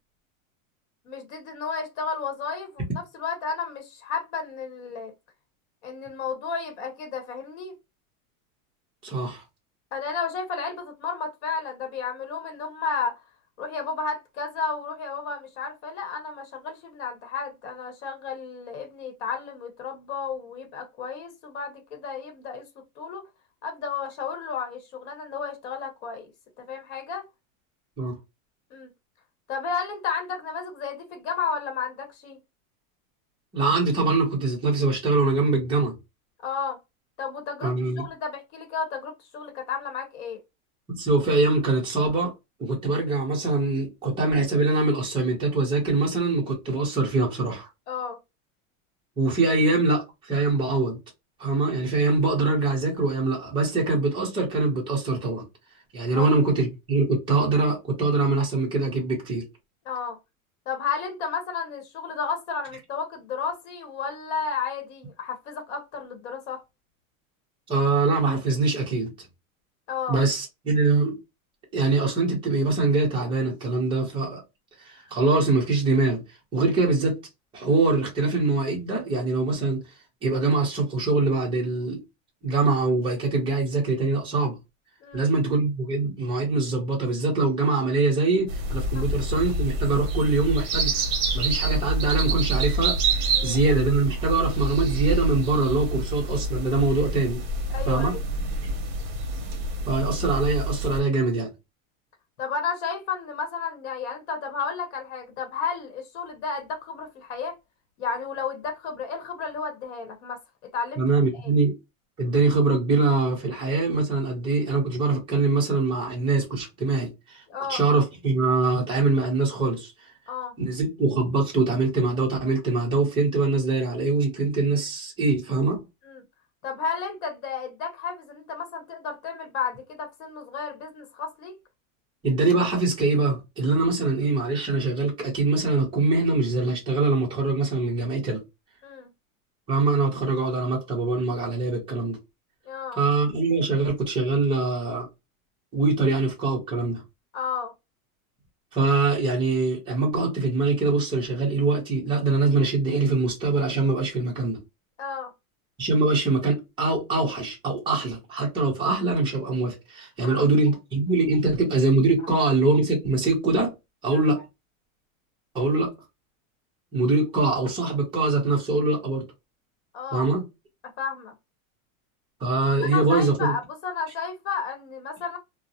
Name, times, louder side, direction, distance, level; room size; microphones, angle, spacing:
voice 1, 1.0-5.1 5.8-7.7 9.9-13.2 13.6-22.6 23.0-23.2 23.6-26.3 26.6-27.2 28.7-28.9 29.5-32.4 36.4-36.8 37.2-40.4 47.9-48.2 56.1-56.3 59.8-60.2 60.7-66.6 69.9-70.2 85.0-85.3 88.9-89.1 93.3-93.6 97.7-98.2 102.4-107.6 108.0-111.0 111.3-111.5 117.5-117.8 120.3-120.5 126.0-126.2 126.6-131.5 138.8-139.1 142.6-143.0 147.3-147.7 155.0-155.3 160.2-160.4 164.1-164.3 169.9-170.3 171.0-171.3 172.8-175.4, left 5 dB, 50° left, 0.9 m, -32 dB
voice 2, 9.0-9.4 28.0-28.2 33.5-36.0 37.6-38.0 40.9-42.3 42.6-47.7 49.2-51.0 51.4-55.4 55.9-59.5 67.7-69.1 70.1-71.2 71.7-74.4 74.8-76.2 76.5-77.2 77.5-79.8 80.2-82.0 82.4-84.6 85.1-91.1 91.3-93.0 93.4-97.4 97.9-98.1 99.9-101.5 111.0-111.8 112.2-117.4 117.7-119.9 120.6-125.8 132.2-138.4 139.7-142.2 143.0-145.1 145.7-147.0 148.7-154.6 155.8-163.7 164.0-164.4 165.5-165.9 166.9-169.3 170.1-170.4 172.4-173.5, right 3 dB, 10° right, 0.7 m, -23 dB
sound 1, 88.5-101.0, right 2 dB, 45° right, 0.8 m, -27 dB
2.3 x 2.0 x 2.7 m
supercardioid pair, 160°, 43 cm